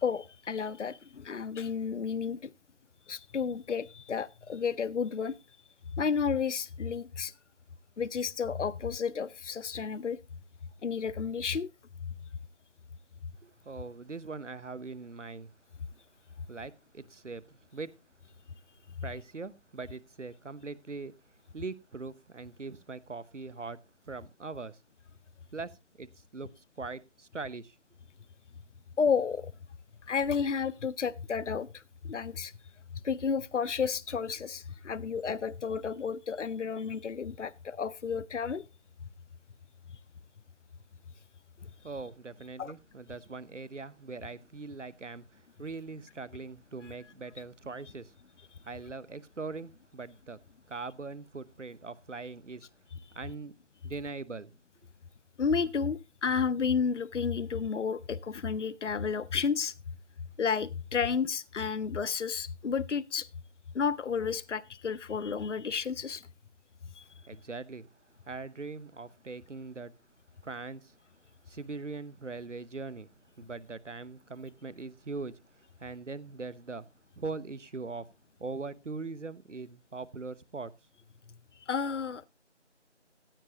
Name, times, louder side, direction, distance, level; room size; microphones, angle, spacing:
voice 1, 0.0-2.5 3.1-5.4 6.0-7.3 8.0-10.2 10.8-11.7 29.0-29.5 30.1-32.5 33.0-38.6 42.6-42.7 55.4-59.7 60.4-63.3 63.7-66.2 67.0-67.1 81.7-82.3, left 6 dB, 75° left, 0.6 m, -31 dB
voice 2, 13.4-15.5 16.5-17.9 19.0-21.1 21.5-23.8 24.1-24.8 25.5-25.7 26.0-26.5 26.8-27.8 41.8-48.1 48.6-50.4 50.7-52.7 53.1-53.5 53.8-54.5 67.3-67.9 68.3-69.9 70.4-70.9 71.5-73.1 73.4-76.9 77.2-78.1 78.4-80.7, right 3 dB, 80° right, 0.9 m, -41 dB
15.0 x 9.1 x 2.9 m
figure-of-eight pair, 175°, 36 cm